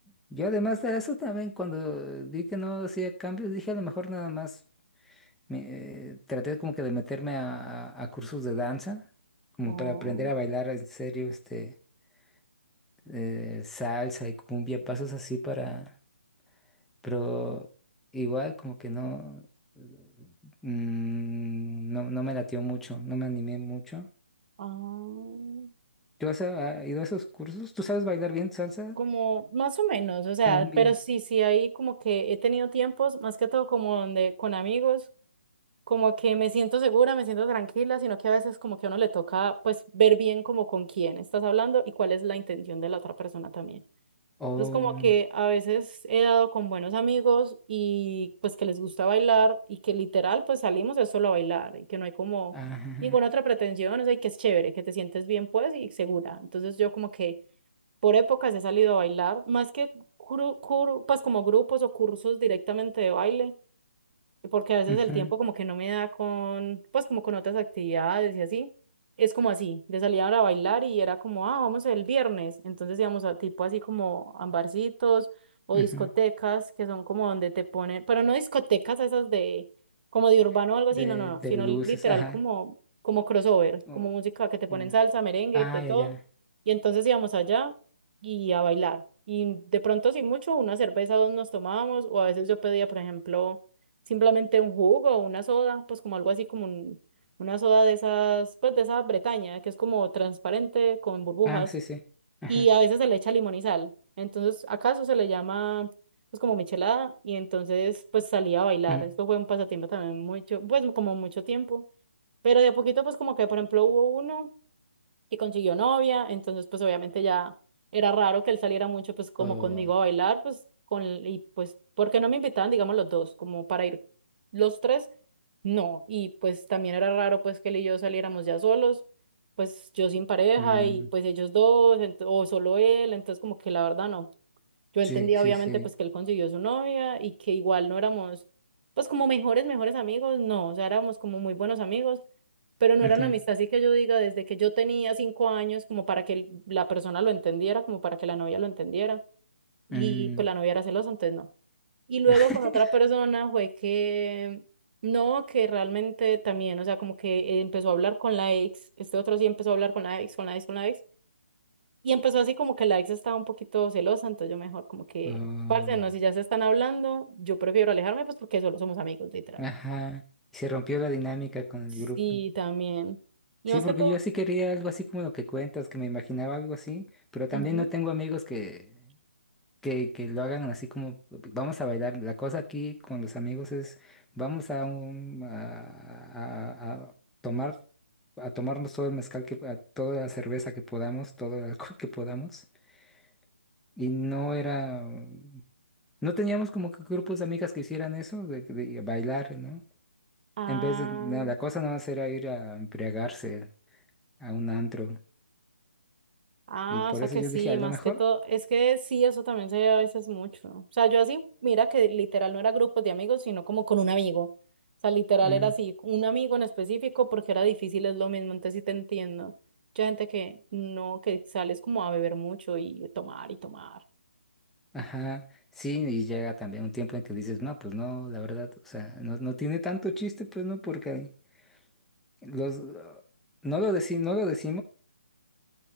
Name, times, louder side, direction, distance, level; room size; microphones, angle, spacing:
voice 1, 0.3-4.6 5.1-5.2 5.5-9.0 9.6-11.7 13.1-15.9 17.0-17.7 18.1-19.4 19.8-24.1 26.2-29.0 30.5-30.9 44.4-45.1 52.5-53.2 64.9-65.3 75.7-76.1 80.9-82.4 83.9-84.1 84.7-84.9 85.5-86.2 101.5-102.0 102.4-102.7 108.9-109.1 119.4-119.9 130.6-131.1 135.0-135.9 143.0-143.3 149.9-150.4 152.3-152.6 165.2-166.0 169.6-170.2 170.5-172.4 173.7-179.0 179.8-187.1 187.4-187.8 188.4-192.6 192.9-193.1 194.0-195.6 196.2-199.8 200.7-203.7 204.4-205.2 206.9-208.2 215.4-215.7 224.9-225.4 225.8-231.3 232.4-233.2 233.6-234.8, equal, 5° left, 0.5 m, -32 dB
voice 2, 9.7-10.3 24.6-25.7 29.0-35.0 35.9-43.8 44.6-52.5 53.0-57.3 58.0-63.5 64.5-68.7 69.2-75.3 75.7-79.6 80.1-82.7 83.0-86.1 86.7-87.7 88.2-89.0 89.3-93.6 94.1-97.0 97.4-101.7 102.5-103.9 104.2-105.9 106.4-111.8 112.4-114.5 115.3-117.5 117.9-120.6 120.9-121.7 122.0-124.0 124.5-125.0 125.6-129.0 129.6-134.3 134.9-138.4 139.0-142.2 142.8-149.2 149.9-151.5 152.1-154.6 155.0-158.7 159.0-161.0 162.0-165.4 165.7-169.6 172.2-173.2 173.6-174.2 177.5-177.9 200.6-201.5 206.7-207.9 208.2-214.5 215.0-219.5 220.0-224.0, right 7 dB, 40° right, 0.9 m, -26 dB
13.5 x 4.5 x 3.9 m
hypercardioid pair, 165°, 8 cm